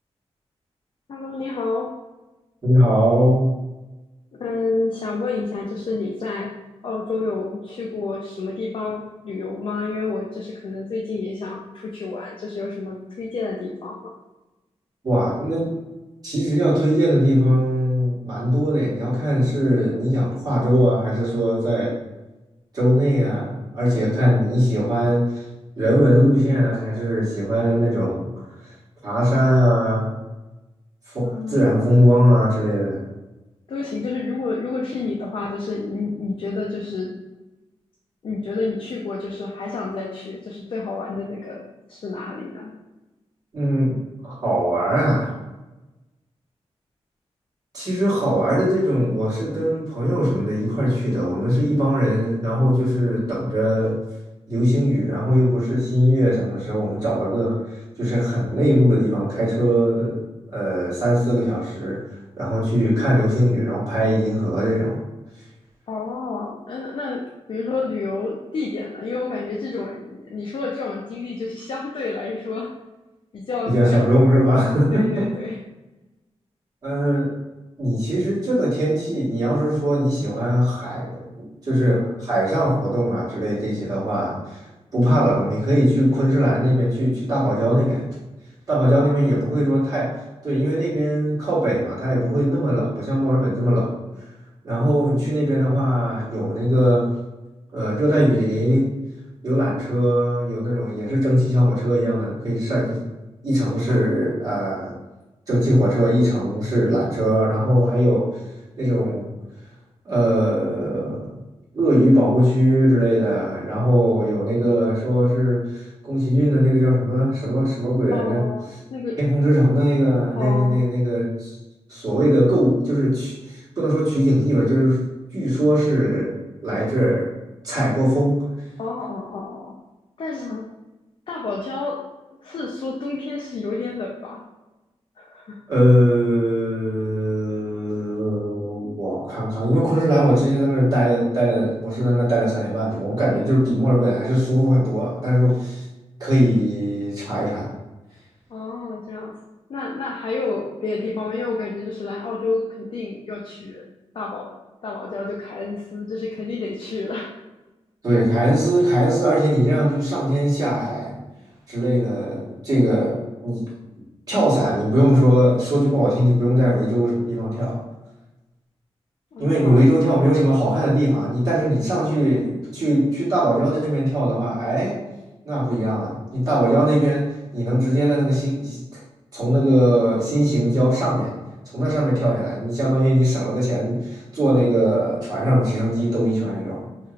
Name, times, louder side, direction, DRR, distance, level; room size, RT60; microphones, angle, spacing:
voice 1, 1.1-1.9 4.4-6.6 6.8-14.2 31.2-31.9 33.7-37.1 38.2-41.6 41.9-42.7 65.9-72.7 73.3-74.1 74.9-75.6 89.0-89.7 118.1-119.2 120.3-120.9 128.8-129.8 130.2-130.7 131.3-132.0 132.4-134.4 135.2-135.6 148.5-149.4 149.7-153.8 154.1-154.5 154.8-157.3 169.3-169.8, left 3 dB, 55° left, -2 dB, 0.4 m, -29 dB
voice 2, 2.6-3.5 15.0-15.7 16.2-21.9 22.7-25.4 25.8-28.3 28.6-28.7 29.0-30.2 31.1-33.0 43.5-44.0 44.2-45.3 47.7-54.0 54.5-57.6 58.0-60.2 60.5-62.0 62.4-65.0 73.6-75.2 76.8-77.3 77.8-81.2 81.6-84.4 84.9-88.1 88.7-90.1 90.4-93.9 94.6-97.0 97.7-98.9 99.4-103.0 103.4-104.9 105.5-108.3 108.8-109.3 110.0-111.3 111.7-115.8 116.0-118.4 119.2-121.6 121.9-125.0 125.3-126.3 126.6-127.2 127.6-128.4 135.7-145.8 146.2-147.7 158.0-161.1 161.7-163.7 164.3-167.8 169.4-175.0 175.4-177.3 177.5-179.0 179.3-181.3 181.7-186.8, equal, 35° right, -9 dB, 1.4 m, -20 dB
2.9 x 2.8 x 2.4 m, 1.1 s
wide cardioid pair, 165°, 11 cm